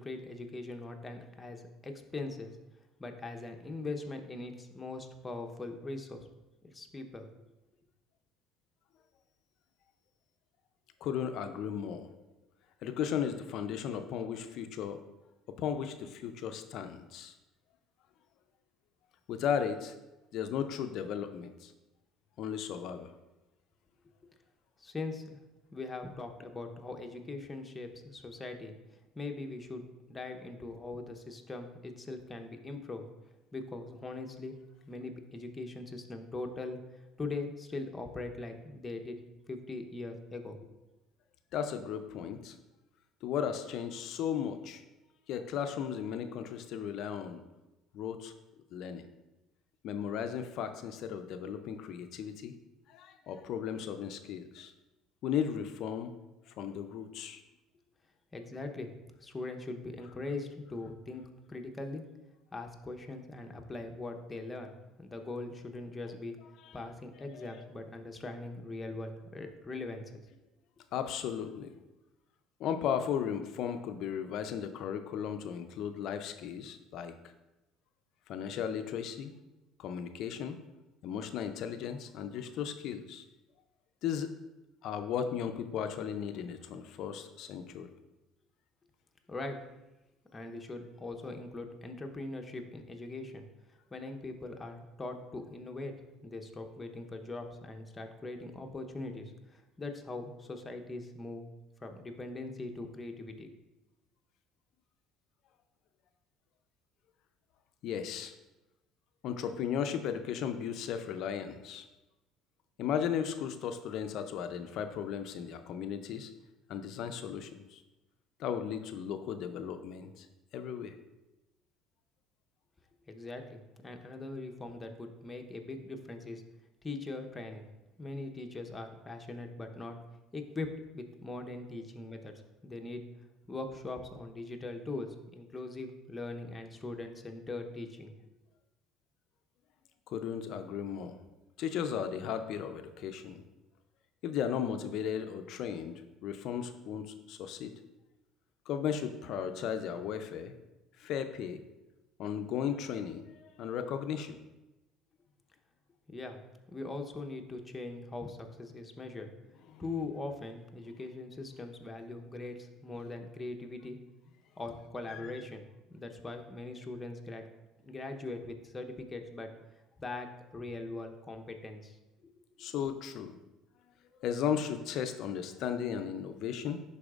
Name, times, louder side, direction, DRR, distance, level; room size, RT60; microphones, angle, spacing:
voice 1, 0.0-2.6 3.0-6.3 6.6-7.3 24.8-25.4 25.7-28.7 29.1-29.8 30.1-33.1 33.5-34.6 34.9-39.2 39.5-40.6 58.3-58.9 59.2-61.2 61.5-62.0 62.5-66.4 66.7-70.0 89.3-89.6 90.3-93.5 93.9-95.9 96.2-101.5 101.8-103.5 123.1-126.4 126.8-127.7 128.0-130.0 130.3-132.3 132.6-133.0 133.5-138.1 156.1-156.4 156.7-159.3 159.8-164.0 164.6-165.6 165.9-167.5 167.8-169.5 170.0-172.0 172.2-172.3, left 2 dB, 25° left, 4 dB, 0.9 m, -41 dB
voice 2, 11.0-12.1 12.8-15.0 15.5-17.3 19.3-19.9 20.3-21.7 22.4-23.1 41.5-42.6 43.2-44.8 45.3-47.4 47.9-48.3 48.7-49.0 49.8-52.5 52.9-54.7 55.2-56.1 56.5-57.4 66.6-66.7 67.2-67.6 70.9-71.7 72.6-77.1 78.3-79.3 79.8-80.6 81.0-83.2 84.0-84.3 84.8-87.9 107.8-108.3 109.2-111.9 112.8-116.3 116.7-117.8 118.4-120.3 120.5-120.9 140.1-141.2 141.6-143.4 144.2-147.7 148.7-150.5 151.0-151.6 152.2-154.4 159.7-159.8 165.1-165.3 172.6-173.4 174.2-176.8, left 8 dB, 65° left, 8 dB, 0.5 m, -36 dB
10.5 x 4.1 x 2.5 m, 1.0 s
hypercardioid pair, 70°, 0 cm